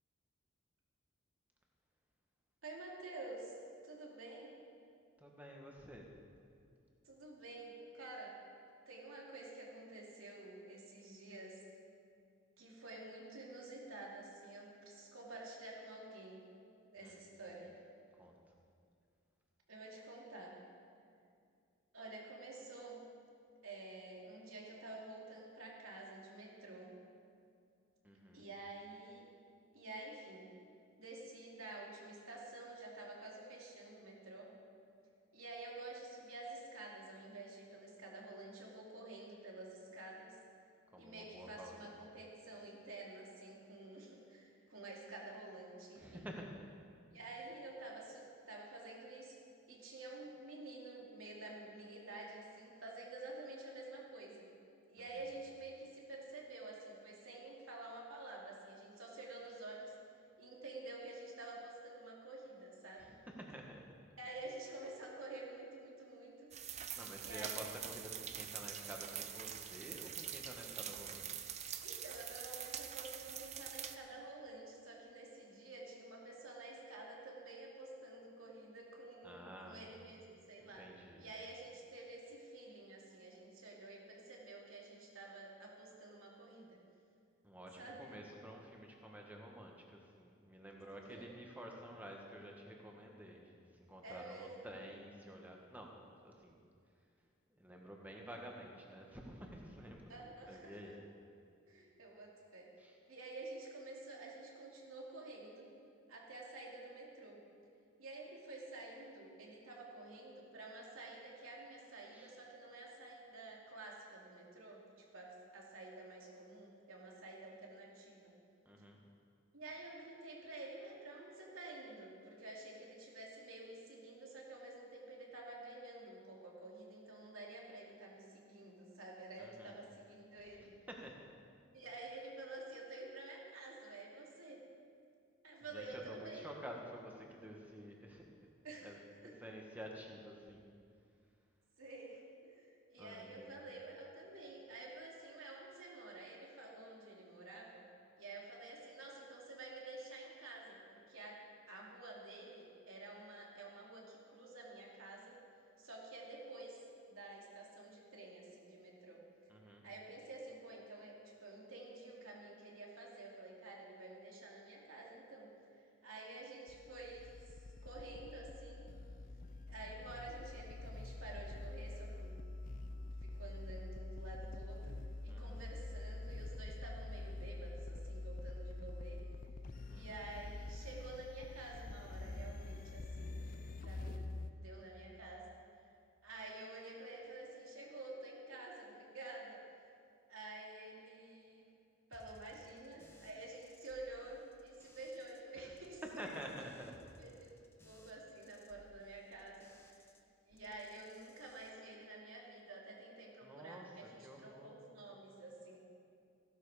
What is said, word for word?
Oi, Matheus, tudo bem? Tô bem, e você? Tudo bem. Cara, tem uma coisa que aconteceu esses dias que foi muito inusitada, assim. Eu preciso compartilhar com alguém essa Hum, história. conta. Eu vou te contar. Olha, começou é, um dia que eu tava voltando pra casa de metrô. Uhum. E aí, e aí, enfim, desci da última estação, já tava quase fechando o metrô. E aí eu gosto de subir as escadas, ao invés de ir pela escada rolante, eu vou correndo pelas escadas e Como uma meio que boa faço uma paulistana. competição interna, assim, com, com a escada rolante, enfim. E aí eu tava, su- tava fazendo isso e tinha um menino, meio da minha idade, assim, fazendo exatamente a mesma coisa. E aí a Uhum. gente meio que se percebeu, assim, foi sem falar uma palavra, assim, a gente só se olhou nos olhos e entendeu que a gente tava apostando uma corrida, sabe? Aí a gente começou a correr muito, muito, muito. Não, mas E você aposta a aí, corrida com quem tá na escada sem você ou com quem tá na escada rolante? então, eu normalmente aposto com quem tá na escada rolante, só que nesse dia tinha uma pessoa na escada também apostando corrida com, com Ah, ele mesmo, sei lá. entendi. E aí a gente teve esse feeling, assim, a gente se olhou e percebeu que a gente tava apostando uma corrida, Um ótimo sabe? começo pra um filme de comédia romântica, assim. Me lembrou aquele Sim, Before Sunrise que eu já te recomendei, de se é encontrar no, no mesmo. trem, se olhar. Não, assim, lembrou bem vagamente, né? Mas lembro, seria isso. Eu boto fé. E aí a gente começou, a gente continuou correndo até a saída do metrô. E aí ele foi saindo, ele estava correndo para uma saída que é a minha saída, só que não é a saída clássica do metrô, tipo a, a saída mais comum, é uma saída alternativa. Uhum. E aí eu gritei para ele, ué, para onde você tá indo? Porque eu achei que ele tivesse meio me seguindo, só que ao mesmo tempo ele estava ganhando um pouco a corrida, então não daria para ele estar me seguindo, sabe? Era eu que Uhum. estava seguindo ele. E aí ele falou assim, eu tô indo pra minha casa, ué, e você? Aí eu falei, Gente, eu eu tô muito também. chocado que foi você que deu esse, essa iniciativa, assim. Sei. E Ai, aí eu ai. falei, ué, eu também. Aí eu falei assim, ué, onde você mora? Aí ele falou onde ele morava. E aí eu falei assim, nossa, então você vai me deixar em casa, porque a, a rua dele era uma, é uma rua que cruza a minha casa, só que é depois da estação de trem, assim, de metrô. Uhum. Aí eu pensei assim, pô, então, é, tipo, eu entendi o caminho que ele ia fazer. Eu falei, cara, ele vai me deixar na minha casa, então. Aí a gente foi s- correndo assim. Aí uma hora a gente eventualmente parou de correr, só co- ficou andando um do lado do outro e Uhum. conversando. E os dois estavam meio bêbados, assim, voltando de rolê. E Uhum. aí chegou na minha casa uma hora, realmente, assim, tipo, pra mim, deu na minha casa. Aí eu olhei pra ele e falei assim: chegou, tô em casa, obrigada. Aí ele falou, imagina. Aí a gente se olhou e se beijou de vez. Beijou de bobo assim na porta da minha casa. E aí eu nunca mais vi ele na minha vida. Eu até tentei procurar porque a Nossa, que gente trocou horror. os nomes assim.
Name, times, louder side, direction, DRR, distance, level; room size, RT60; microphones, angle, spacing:
voice 1, 2.6-3.5 3.8-4.6 7.0-8.4 8.9-11.6 12.6-16.4 16.8-17.7 19.7-20.6 21.9-23.0 23.6-26.9 28.3-29.3 29.7-30.5 31.0-34.5 35.3-40.4 41.0-46.3 47.1-49.4 49.7-54.5 54.9-59.9 60.4-63.2 64.2-66.5 67.2-67.7 71.8-80.9 81.2-86.8 87.8-88.2 91.1-91.3 94.0-94.7 100.1-100.9 101.7-102.7 103.1-105.7 106.1-107.4 108.0-118.3 119.5-130.7 131.7-134.6 135.4-136.5 138.6-138.9 139.2-139.3 141.8-147.9 148.2-151.4 151.7-155.4 155.8-156.8 157.1-159.2 159.8-167.3 167.8-168.9 169.7-172.4 173.2-179.2 179.9-184.3 184.5-185.5 186.2-189.6 190.3-191.7 192.1-196.4 197.2-200.1 200.5-205.8, right 2 dB, 80° right, -2 dB, 2.8 m, -50 dB
voice 2, 5.2-6.1 17.0-17.2 18.2-18.3 28.0-28.4 40.9-41.9 46.0-46.6 55.0-55.1 63.0-63.8 66.9-71.5 79.2-79.9 80.6-81.2 87.4-95.9 96.2-96.5 97.5-100.2 100.5-100.9 102.8-103.0 112.1-112.3 118.6-119.0 129.4-129.8 130.6-131.3 135.7-138.5 138.8-138.9 139.2-140.6 143.0-143.5 159.5-159.9 175.3-175.6 179.9-180.2 195.5-195.7 196.2-196.9 203.4-203.9 204.2-204.7, equal, 10° right, 0 dB, 1.5 m, -51 dB
sound 1, 66.5-74.0, right 9 dB, 30° right, 0.6 m, -45 dB
sound 2, 166.7-184.5, left 2 dB, 40° left, 0.5 m, -46 dB
sound 3, 192.1-195.4 195.7-200.2 200.5-201.7, left 1 dB, 10° left, 0.8 m, -65 dB
16.0 x 12.0 x 5.0 m, 2.3 s
head